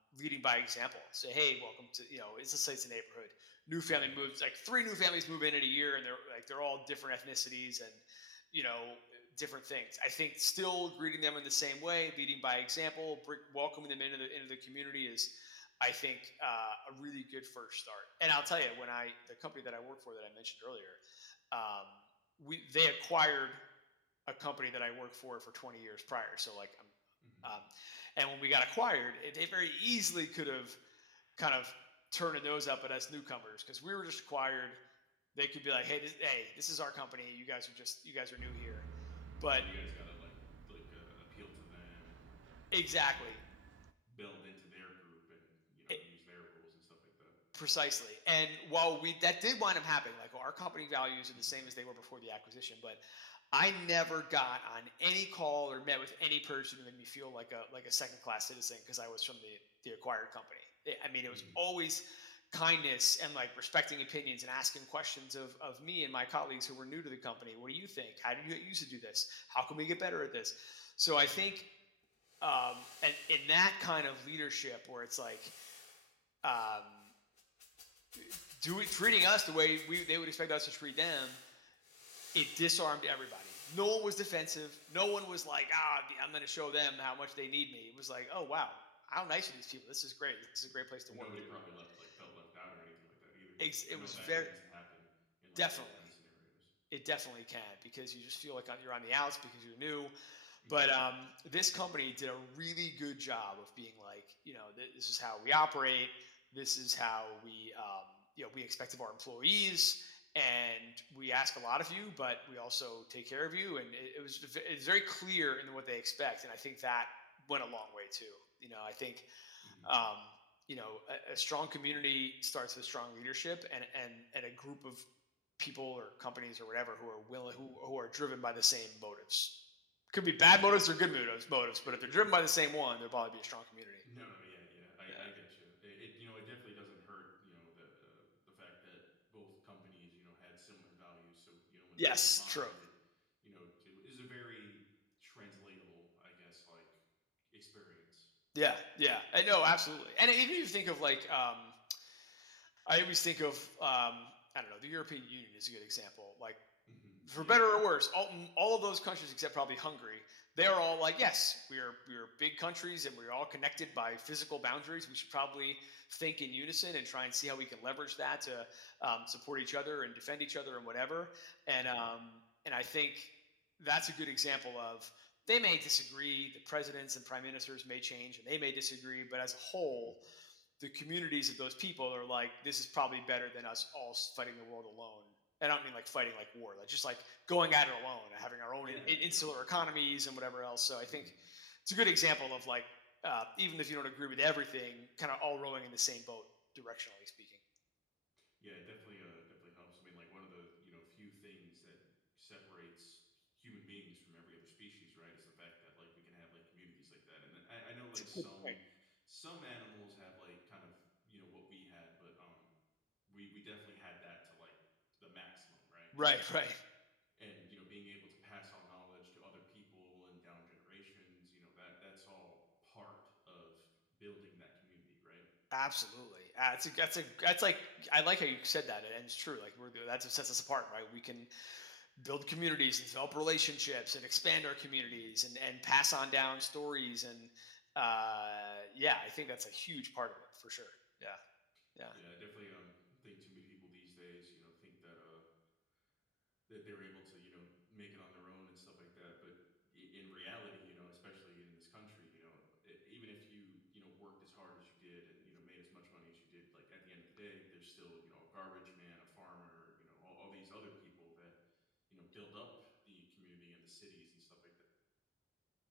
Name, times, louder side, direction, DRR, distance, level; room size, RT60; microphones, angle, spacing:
voice 1, 0.2-19.1 19.4-21.8 22.4-23.5 24.4-26.7 27.4-30.8 31.4-31.7 32.1-34.8 35.4-38.8 39.4-39.6 42.7-43.4 45.9-46.0 47.5-59.6 59.8-71.5 72.4-75.7 76.4-76.8 78.2-78.3 78.6-81.4 82.3-88.7 89.1-91.0 93.6-94.4 95.6-95.9 97.1-106.1 106.5-108.0 108.4-117.1 117.5-120.1 120.7-125.0 125.6-129.5 130.1-134.0 142.0-142.7 148.5-151.7 152.0-154.2 154.5-156.5 157.3-172.4 172.6-173.3 173.8-180.5 180.8-185.2 185.6-192.8 193.2-196.4 196.8-197.2 208.6-208.7 216.1-216.8 225.7-240.3 240.6-240.9 241.2-241.4 242.0-242.2, left 4 dB, 20° left, 9 dB, 0.4 m, -37 dB
Truck / Idling, 38.4-43.9, right 5 dB, 90° right, 0.4 m, -52 dB
voice 2, 39.5-40.3 40.7-42.4 43.1-43.3 44.1-47.3 51.3-51.6 61.3-61.5 71.2-71.5 90.6-90.7 91.1-95.1 95.4-96.7 100.6-100.9 119.6-119.9 127.5-127.7 130.3-130.7 131.8-132.1 134.0-139.0 139.3-142.9 143.1-144.8 145.2-147.0 147.5-148.3 156.9-157.6 171.8-172.0 179.9-180.1 188.8-189.9 191.1-191.3 198.4-202.1 202.4-212.7 213.3-214.7 215.2-216.3 217.4-223.9 224.2-225.4 235.0-235.3 241.7-241.9 242.1-245.5 246.7-249.5 249.9-261.5 262.1-264.8, left 1 dB, ahead, -6 dB, 4.1 m, -59 dB
sound 1, 72.0-73.5 73.9-74.4 75.0-76.1 76.4-76.7 77.0-80.0 80.8-82.7 83.0-83.9 84.2-85.2, left 6 dB, 40° left, 1.6 m, -55 dB
16.0 x 11.0 x 2.2 m, 0.97 s
head